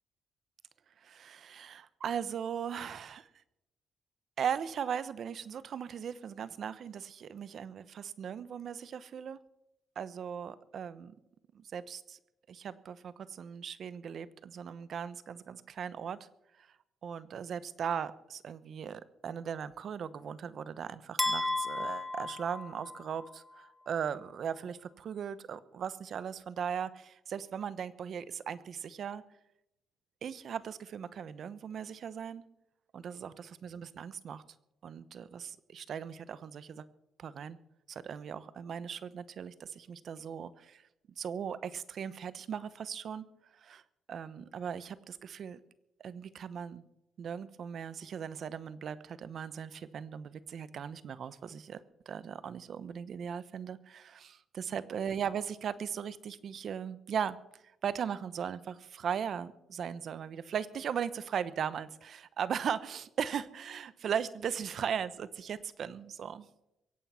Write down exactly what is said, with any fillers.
Also, ehrlicherweise bin ich schon so traumatisiert von diesen ganzen Nachrichten, dass ich mich ein fast nirgendwo mehr sicher fühle. Also, ähm, selbst ich habe vor Kurzem in Schweden gelebt, in so 'nem ganz, ganz, ganz kleinen Ort und, äh, selbst da ist irgendwie einer, der in meinem Korridor gewohnt hat, wurde da einfach nachts, äh, erschlagen, ausgeraubt, äh, ja, vielleicht verprügelt, äh, was nicht alles. Von daher, selbst wenn man denkt: „Boah, hier ist eigentlich sicher“, ich habe das Gefühl, man kann mir nirgendwo mehr sicher sein und das ist auch das, was mir so 'n bisschen Angst macht und, äh, was ich steigere mich halt auch in solche Sachen rein. Ist halt irgendwie auch, äh, meine Schuld natürlich, dass ich mich da so so extrem fertigmache fast schon. Ähm, aber ich habe das Gefühl, irgendwie kann man nirgendwo mehr sicher sein, es sei denn, man bleibt halt immer in seinen vier Wänden und bewegt sich halt gar nicht mehr raus, was ich, äh, da da auch nicht so unbedingt ideal fände. Deshalb, äh, ja, weiß ich grad nicht so richtig, wie ich, äh, ja, weitermachen soll, einfach freier sein soll mal wieder. Vielleicht nicht unbedingt so frei wie damals, aber vielleicht 'n bisschen freier, als als ich jetzt bin, so.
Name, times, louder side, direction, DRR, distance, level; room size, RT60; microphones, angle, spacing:
voice 1, 1.0-3.3 4.4-9.4 10.0-11.1 11.5-12.2 12.5-16.2 16.6-16.7 17.0-29.2 30.2-32.4 32.9-34.4 34.8-36.8 37.2-37.6 37.9-40.8 41.2-43.2 43.5-43.8 44.1-45.6 46.0-46.8 47.2-57.4 57.8-66.4, right 8 dB, 60° right, 16 dB, 1.0 m, -38 dB
sound 1, 21.2-23.3, left 2 dB, ahead, 1.4 m, -34 dB
23.5 x 8.6 x 5.7 m, 0.85 s
cardioid pair, 90°, 0 cm